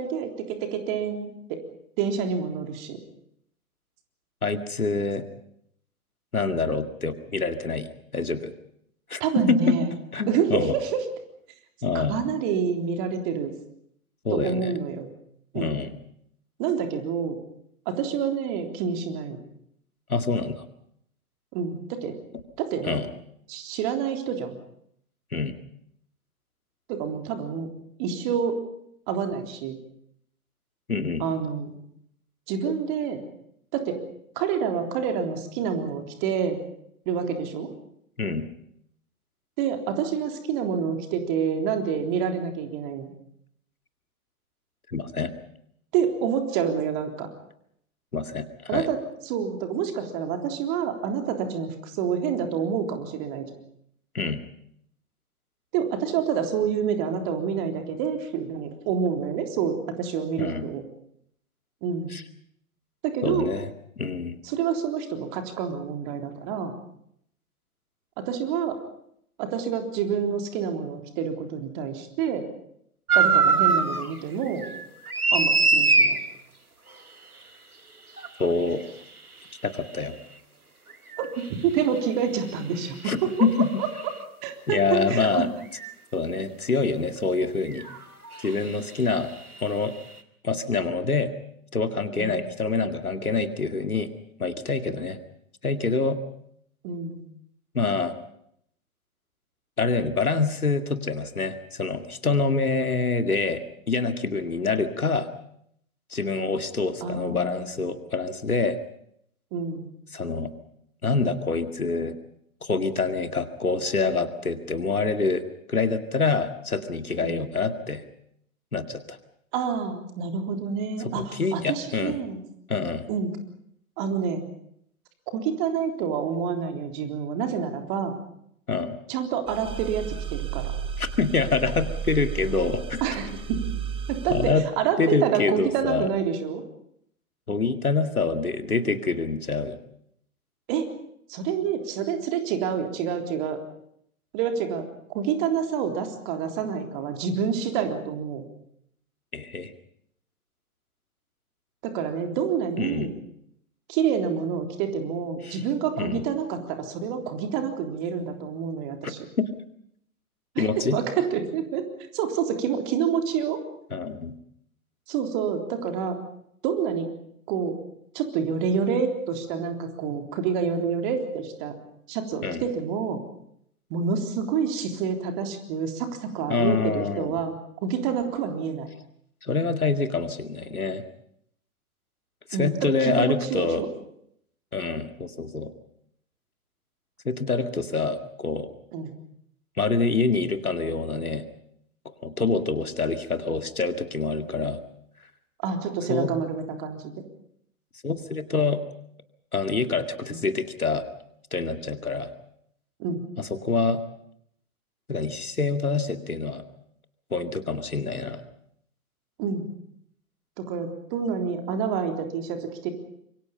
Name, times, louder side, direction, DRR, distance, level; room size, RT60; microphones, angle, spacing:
voice 1, 0.0-1.6 2.0-3.0 9.2-10.0 10.3-11.0 11.9-13.5 14.3-15.1 15.5-15.8 16.6-17.4 17.9-19.4 21.5-22.2 22.6-23.0 23.5-24.6 26.9-27.7 28.0-28.6 29.1-29.8 31.2-31.8 32.5-33.2 33.7-34.0 34.4-36.6 37.1-37.7 39.6-43.1 45.9-47.3 48.7-53.5 55.7-60.8 61.8-62.1 63.0-63.5 64.4-66.7 68.2-68.8 69.4-72.5 73.1-74.6 75.3-76.2 81.2-83.3 83.8-83.9 84.4-85.5 92.2-92.4 96.8-97.3 107.0-107.8 109.5-109.9 117.2-117.5 119.5-122.4 123.1-123.3 124.0-124.4 125.3-128.1 129.1-130.0 130.3-130.7 133.0-133.6 134.1-136.6 140.7-140.9 141.3-143.6 144.3-144.8 145.1-148.5 151.8-153.1 153.9-159.2 160.6-161.9 162.1-163.6 165.1-166.2 166.6-167.1 167.5-167.8 168.1-171.7 172.1-173.2 173.9-177.5 177.8-178.9 182.5-183.9 188.9-189.1 195.6-197.1 200.3-200.4 203.0-203.2 209.4-209.7 210.6-212.9, right 7 dB, 35° right, 5 dB, 3.6 m, -28 dB
voice 2, 4.4-5.2 6.3-7.9 8.1-8.5 9.1-9.2 9.5-9.8 10.1-10.7 11.8-12.2 14.2-14.7 15.5-15.9 20.1-20.5 22.8-23.1 25.3-25.6 30.9-31.3 38.2-38.5 44.9-45.3 48.1-48.9 54.1-54.4 60.4-60.6 62.1-62.2 63.2-63.7 64.0-64.4 78.4-78.8 79.6-80.2 83.0-83.8 84.7-85.5 86.1-87.8 88.4-89.3 89.6-89.9 90.4-91.3 91.7-94.1 94.4-95.2 95.6-96.2 97.7-98.1 99.8-103.6 103.9-105.3 106.1-108.8 110.1-110.5 111.0-112.2 112.6-115.4 115.7-118.0 118.7-119.2 121.0-122.2 122.7-123.1 128.7-129.0 131.0-133.0 134.3-134.6 135.0-136.1 137.5-139.8 149.3-149.7 152.8-153.1 155.4-155.6 156.0-156.2 159.4-159.5 160.6-161.0 163.9-164.3 172.4-172.6 176.5-177.4 179.4-181.0 182.6-183.8 184.7-185.7 187.2-188.7 189.8-191.4 192.2-194.8 196.1-196.3 198.0-198.8 199.5-201.1 201.5-202.3 203.4-204.0 205.1-206.6 207.3-208.4, left 4 dB, 80° left, 8 dB, 2.2 m, -26 dB
sound 1, 73.1-74.1 74.4-76.2 78.2-78.3 81.1-81.2 84.0-84.1 85.8-85.9 87.8-88.0 88.2-88.4, right 4 dB, 85° right, 2.1 m, -21 dB
sound 2, 129.5-134.5, right 6 dB, 10° right, 1.6 m, -33 dB
26.5 x 23.5 x 5.4 m, 0.70 s
figure-of-eight pair, 115°, 43 cm